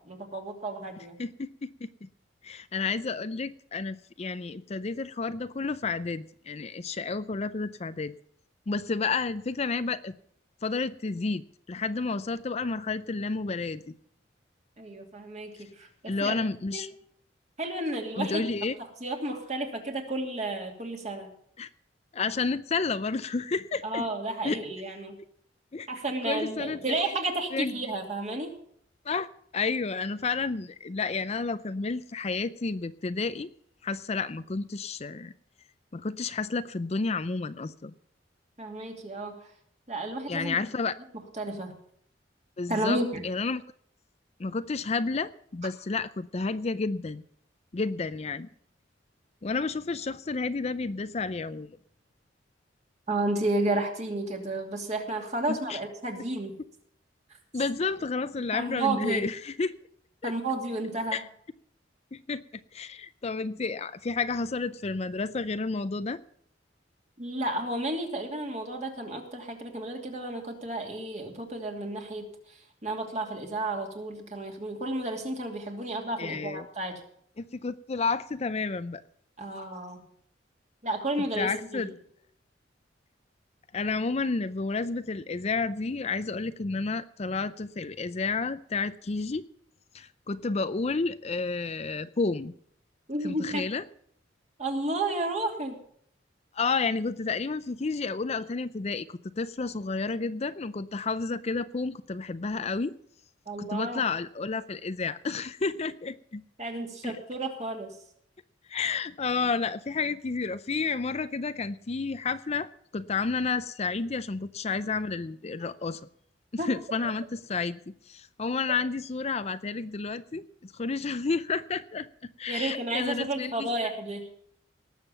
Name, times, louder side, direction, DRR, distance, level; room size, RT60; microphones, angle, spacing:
voice 1, 0.0-1.2 14.8-16.3 16.7-16.8 17.6-18.5 19.0-21.3 23.8-25.2 25.9-28.5 38.6-39.4 39.9-40.6 41.4-41.7 42.7-43.2 53.1-56.6 58.5-59.2 60.2-61.2 67.2-77.0 79.4-80.0 80.8-81.9 93.1-93.7 94.6-95.8 103.5-104.0 106.6-107.9 116.6-116.7 122.5-124.3, right 2 dB, 40° right, 2 dB, 2.8 m, -32 dB
voice 2, 1.2-2.1 2.4-8.1 8.7-10.1 10.6-13.9 16.1-16.9 18.2-18.7 21.6-21.7 22.1-24.1 24.4-24.6 25.7-25.9 26.2-27.1 27.5-27.7 29.1-29.3 29.5-33.5 33.8-35.3 35.9-37.9 40.3-40.9 42.6-43.6 44.4-47.2 47.7-48.5 49.4-51.7 55.5-55.8 57.5-59.7 60.2-60.3 61.1-61.2 62.1-62.4 62.7-66.2 76.2-76.7 77.4-79.0 81.4-81.9 83.7-89.4 89.9-92.5 93.2-93.8 96.5-102.9 103.6-106.4 107.0-107.2 108.7-112.7 112.9-116.0 116.6-122.1 122.4-123.7, left 4 dB, 35° left, 13 dB, 0.5 m, -31 dB
18.5 x 7.4 x 7.1 m, 0.64 s
head